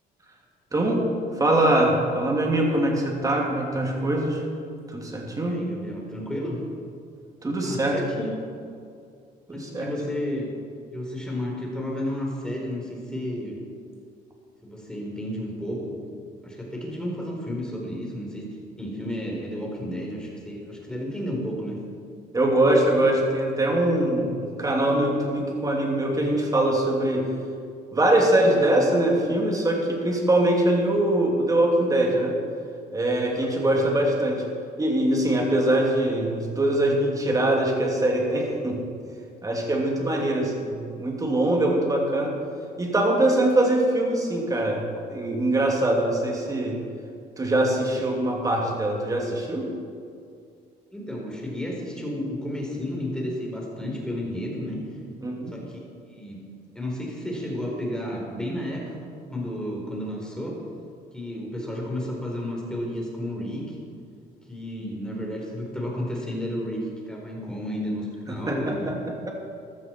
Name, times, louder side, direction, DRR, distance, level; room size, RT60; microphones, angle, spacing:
voice 1, 0.7-1.1 1.4-4.4 4.9-5.6 7.4-8.0 9.5-9.9 22.3-27.3 27.9-32.4 32.9-34.4 34.8-38.8 39.4-42.3 42.8-44.8 45.1-46.8 47.4-49.7 55.2-55.5 68.3-68.9, right 1 dB, 20° right, 0 dB, 2.9 m, -23 dB
voice 2, 5.4-6.6 7.6-8.3 9.5-10.5 10.9-13.6 14.6-16.0 16.4-18.4 18.8-21.8 50.9-54.8 55.5-55.8 56.1-56.4 56.7-59.0 59.3-60.6 61.1-63.8 64.5-69.0, left 1 dB, 5° left, -2 dB, 4.2 m, -32 dB
15.5 x 12.5 x 4.6 m, 2.3 s
cardioid pair, 110°, 17 cm